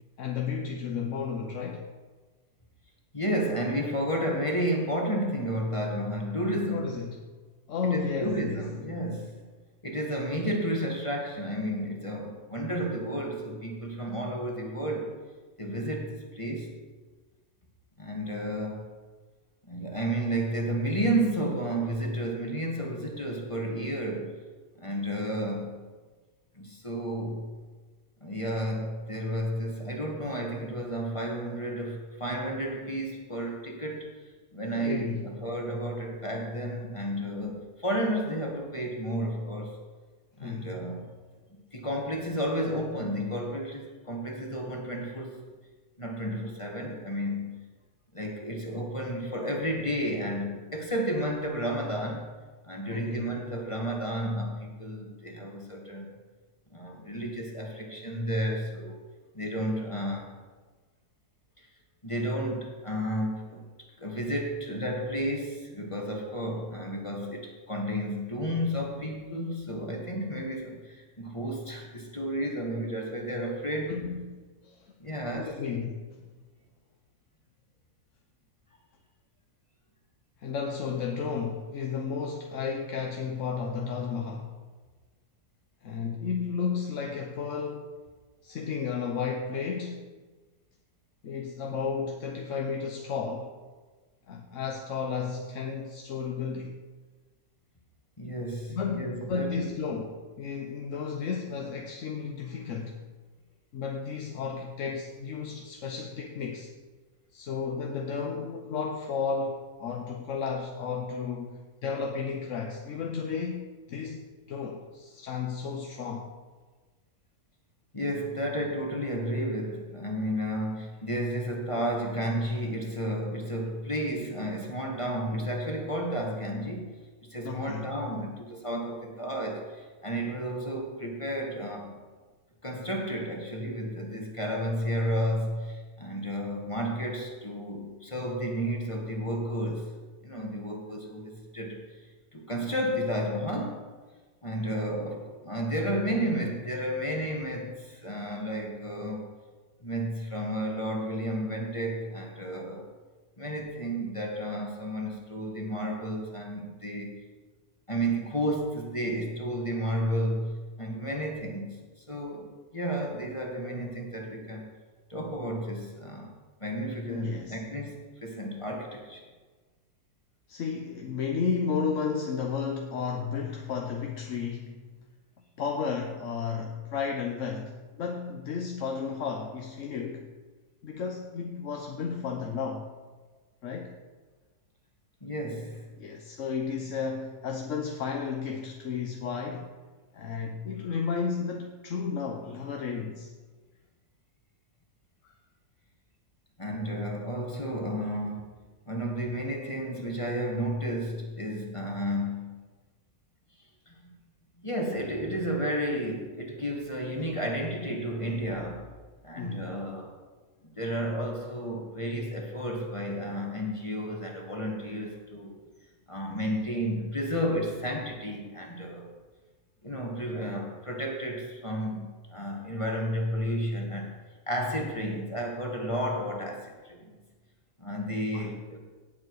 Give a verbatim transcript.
and the beauty to the monument, right? Yes, and we forgot a very important thing about Taj Mahal What is tourism. it? It Oh, is yes, tourism, yes. yes. It is a major tourist attraction. I mean, it's a wonder of the world. So people from all over the world they visit this place, and, uh, and I mean, like there's a millions of uh, visitors, millions of visitors per year, and uh, so yeah, there was this. I don't know. I think it was a five hundred, five hundred rupees per ticket when I Really? heard about it back then. And uh, foreigners they have to pay it more, of course. And Hmm. uh, the complex is always open. The complex is, complex is open twenty-four, not twenty-four seven. I mean, like it's open for every day, and except the month of Ramadan. And during the Okay. month of Ramadan, uh, people they have a certain uh, religious affliction there, so they don't uh, they don't uh, visit that place because of course uh, because it contains tombs of people. So I think maybe some ghost stories, or maybe that's why they're afraid. Yes, Could be. And also, the dome is the most eye catching part of the Taj Mahal. And it looks like a pearl sitting on a white plate. It's about thirty-five meters tall, a- as tall as ten story building. yes, yes. But, but That's this dome in, in those days was extremely difficult. But these architects used special techniques so that the dome would not fall or to collapse or to develop any cracks. Even today, this dome stands so strong. Yes, that I totally agree with. I mean, uh, there's this a Taj Ganji. It's a it's a place, uh, a small town. It's actually called Taj Ganji. It's a small Okay. town to the south of the Taj, and it was also prepared, uh, constructed actually with the, these caravanseras and uh, markets to serve the needs of the workers. You know, the workers who visited to construct the Taj Mahal. And uh, uh, there are many myths. There are many myths uh, like uh, myths from uh, Lord William Bentinck, and uh, many things that uh, someone stole the marbles, and the I mean the ghosts they stole the marble, and many things. So yeah, these are the many things that we can talk about this uh, magnificent Yes. magnificent architecture. See, many monuments in the world are built for the victory, power, or pride and wealth. But this Taj Mahal is unique because it was built for the love, right? Yes, Yes, so it is a husband's final gift to his wife, and it reminds that true love never ends. and uh, also uh, one of the many things which I have noticed is. Uh, Yes, it, it is a very, it gives a unique identity to India, and Hmm. uh, there are also various efforts by uh, N G Os and volunteers to uh, maintain, preserve its sanctity, and uh, you know, pre- uh, protect it from uh, environmental pollution and acid rains. I've heard a lot about acid rains. Uh, they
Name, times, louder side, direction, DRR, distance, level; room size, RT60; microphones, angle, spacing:
voice 1, 0.2-1.9 6.7-7.2 7.7-8.7 34.8-35.3 40.4-40.9 52.9-53.4 73.9-74.9 75.3-76.2 80.4-84.5 85.8-87.9 88.4-90.1 91.2-93.6 94.3-96.8 98.7-103.0 103.7-106.7 107.3-116.3 127.4-128.0 167.1-167.6 170.5-174.9 175.6-180.3 180.8-182.9 183.6-183.9 186.0-189.7 190.1-193.3 209.4-209.7 228.3-228.6, left 6 dB, 60° left, 3 dB, 1.1 m, -33 dB
voice 2, 3.1-7.0 7.9-9.3 9.8-15.1 15.6-16.7 18.0-18.9 19.7-24.4 24.8-25.8 26.6-27.5 28.2-39.8 40.4-41.1 41.7-45.4 46.0-47.7 48.1-52.3 52.6-56.1 56.7-59.0 59.3-60.3 61.6-61.7 62.0-63.6 64.0-74.0 75.0-75.6 98.2-99.7 117.9-126.9 127.3-132.0 132.6-139.9 140.2-143.8 144.4-149.3 149.8-152.8 153.4-157.3 157.9-162.5 162.7-164.6 165.1-166.3 166.6-167.9 168.2-169.2 185.2-185.9 196.6-198.4 198.9-202.6 203.9-204.1 204.6-208.9 209.2-210.1 210.8-215.6 216.1-219.1 219.8-224.1 224.5-227.2 227.8-228.8, equal, 20° left, 0 dB, 1.8 m, -32 dB
18.0 x 7.4 x 4.8 m, 1.4 s
omnidirectional pair, 1.7 m